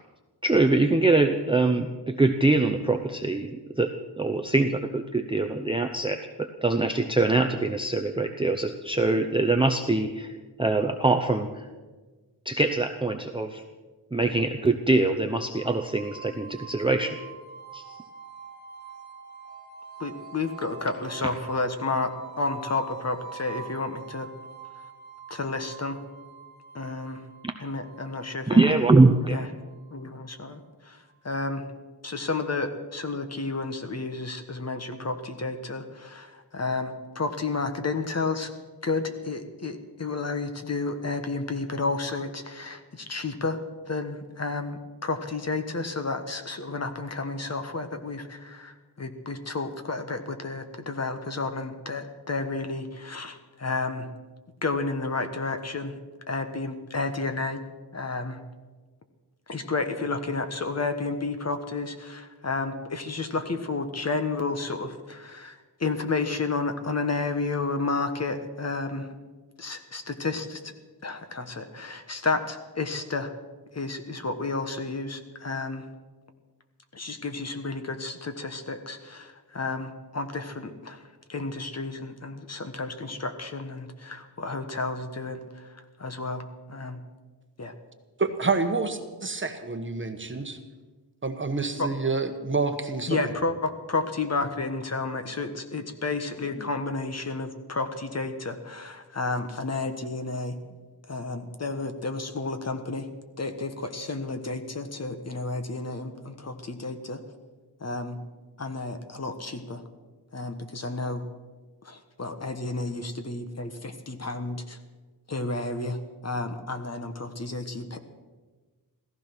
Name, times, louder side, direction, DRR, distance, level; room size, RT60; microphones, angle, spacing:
voice 1, 0.4-10.3 10.6-11.7 12.5-13.6 14.1-17.2 17.7-18.0 28.5-29.4, right 2 dB, 10° right, 5 dB, 0.7 m, -23 dB
sound 1, 15.5-30.4, right 5 dB, 25° left, 2.9 m, -45 dB
voice 2, 20.0-24.3 25.3-26.0 26.7-27.3 27.6-28.8 29.3-29.5 29.9-31.7 32.0-38.5 38.8-54.1 54.6-56.0 56.3-57.6 57.9-58.4 59.5-69.1 69.6-70.7 71.0-73.3 73.7-75.9 76.9-87.0 87.6-87.7 91.8-91.9 93.1-100.6 101.1-103.1 103.4-107.2 107.8-108.2 108.6-109.8 110.3-111.3 111.8-114.8 115.3-118.0, left 3 dB, 40° left, 7 dB, 1.3 m, -31 dB
voice 3, 88.2-90.6 91.2-93.2, right 4 dB, 30° right, 7 dB, 1.2 m, -28 dB
16.0 x 15.0 x 6.0 m, 1.3 s
wide cardioid pair, 120°, 41 cm